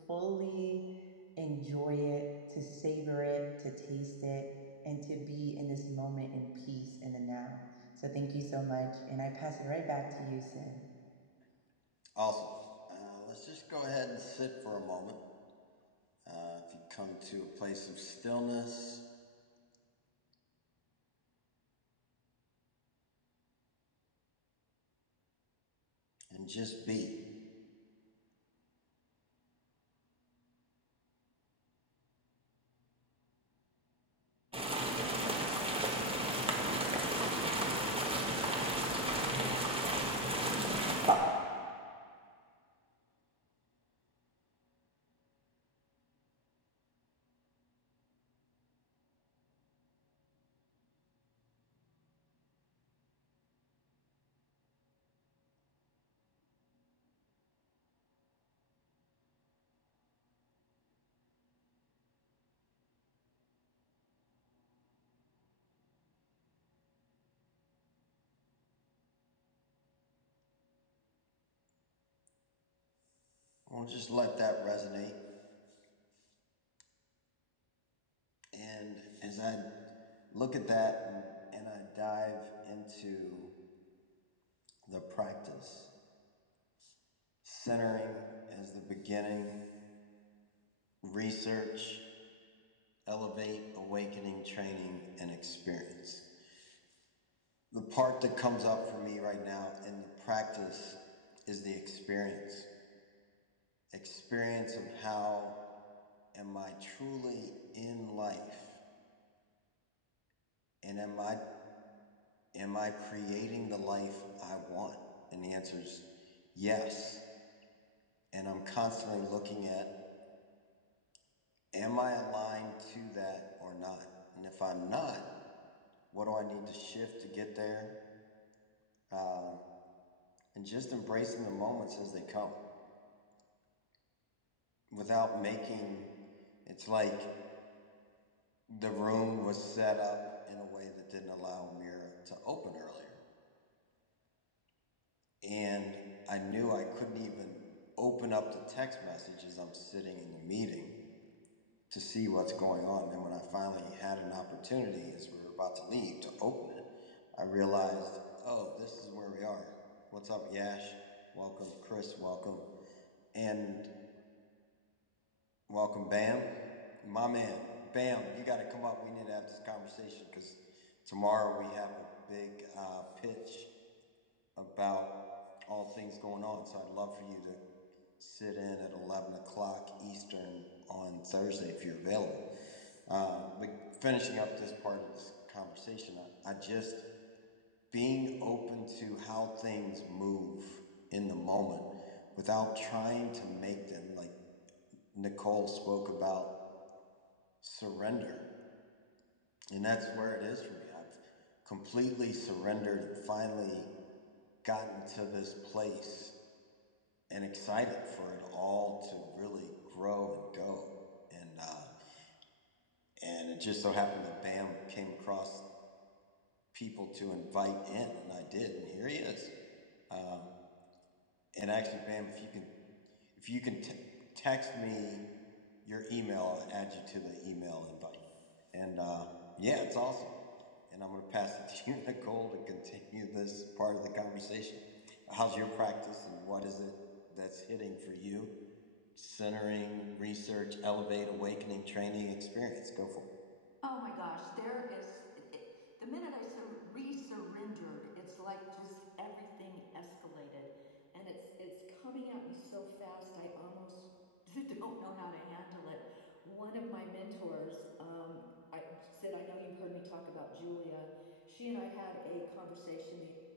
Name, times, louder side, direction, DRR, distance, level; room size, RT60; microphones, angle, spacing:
voice 1, 0.1-0.9 1.4-4.5 4.8-7.6 8.0-10.9, right 3 dB, 40° right, 2 dB, 0.4 m, -38 dB
voice 2, 12.2-12.5 12.9-15.2 16.3-19.0 26.3-27.1 73.7-75.1 78.5-79.7 80.3-82.4 82.7-83.5 84.9-85.9 86.8-86.9 87.5-88.2 88.5-89.6 91.0-92.0 93.1-96.8 97.7-100.9 101.5-102.6 103.9-105.5 106.3-108.8 110.8-111.4 112.5-115.0 115.3-116.0 116.6-117.2 118.3-119.9 121.7-124.1 124.3-125.2 126.1-127.9 129.1-129.6 130.5-132.5 134.9-136.0 136.7-137.1 138.7-140.2 140.5-143.1 145.4-146.0 146.3-147.6 148.0-150.9 151.9-159.7 160.1-160.9 161.3-162.6 163.3-163.8 165.7-166.5 167.0-173.7 174.6-175.1 175.7-177.6 178.2-183.7 184.0-186.9 187.9-190.8 191.1-194.3 195.1-196.5 197.6-198.4 199.7-201.1 201.7-203.8 204.6-206.3 207.3-210.9 211.3-212.3 213.2-215.6 216.7-219.5 220.1-220.5 221.5-222.7 223.4-224.0 224.4-225.2 225.9-228.2 228.7-229.3 229.6-230.3 230.9-234.7 235.1-236.9 237.3-238.5 239.2-243.3, left 3 dB, 40° left, 6 dB, 0.3 m, -38 dB
sound 1, 34.5-41.1, right 1 dB, 5° right, 0.7 m, -33 dB
voice 3, 243.8-254.1 254.5-258.4 258.7-263.3, left 2 dB, 20° left, 0 dB, 1.0 m, -46 dB
12.5 x 4.6 x 7.9 m, 2.1 s
omnidirectional pair, 1.0 m